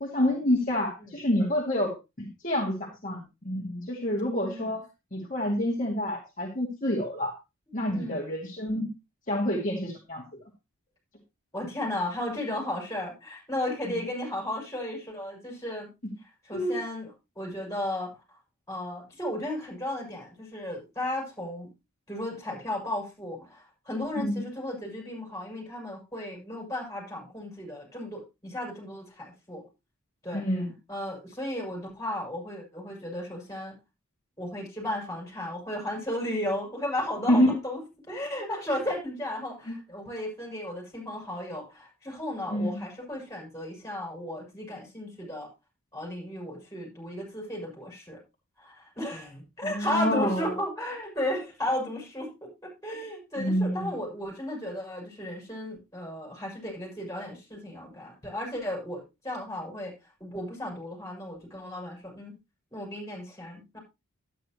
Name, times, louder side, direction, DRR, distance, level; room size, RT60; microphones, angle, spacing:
voice 1, 0.0-7.4 7.7-8.9 9.3-10.2 13.9-14.0 16.5-16.8 24.2-24.4 30.3-30.7 37.3-37.5 39.7-39.8 42.5-42.8 49.6-50.6 53.4-53.9, left 1 dB, 40° left, -2 dB, 2.3 m, -28 dB
voice 2, 11.5-15.9 16.2-17.1 17.4-18.4 18.7-21.7 22.1-29.7 30.2-30.4 30.9-33.8 34.4-45.5 45.9-48.2 48.6-59.9 60.2-62.4 62.7-63.8, left 1 dB, 15° left, -1 dB, 6.9 m, -34 dB
12.0 x 10.0 x 3.1 m, 0.25 s
head